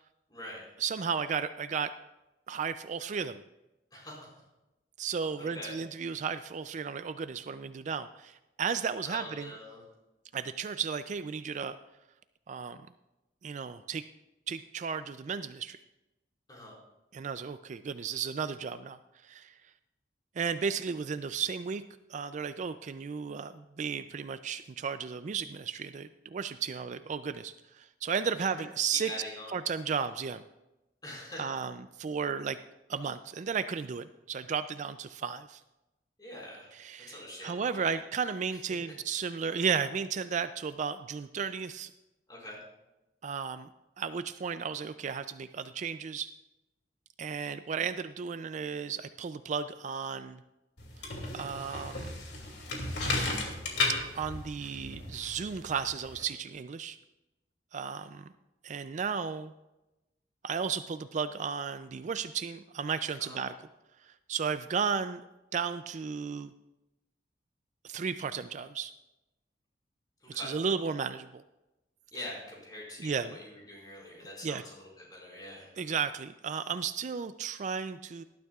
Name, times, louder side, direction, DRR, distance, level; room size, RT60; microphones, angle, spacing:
voice 1, 0.3-0.6 3.9-4.3 5.4-5.7 9.0-9.8 16.5-16.7 28.9-29.6 31.0-31.5 36.2-36.7 37.1-38.0 38.5-38.6 42.3-42.6 63.2-63.4 70.2-70.5 72.1-75.7, left 1 dB, 25° left, -3 dB, 4.8 m, -44 dB
voice 2, 0.8-1.9 2.5-3.4 5.0-9.5 10.3-11.8 12.5-12.8 13.4-14.0 14.5-15.8 17.1-19.5 20.4-21.8 22.1-29.1 29.5-30.4 31.4-32.6 32.9-35.6 36.7-41.9 43.2-43.7 44.0-46.3 47.2-50.4 51.3-52.2 54.1-57.0 57.7-58.3 58.6-59.5 60.4-63.5 64.3-65.2 65.5-66.5 67.8-68.9 70.3-71.4 73.0-73.3 74.4-74.6 75.8-78.2, right 6 dB, 45° right, 12 dB, 0.4 m, -34 dB
sound 1, 50.8-56.2, left 2 dB, 80° left, 2.6 m, -34 dB
18.5 x 12.0 x 2.4 m, 0.98 s
head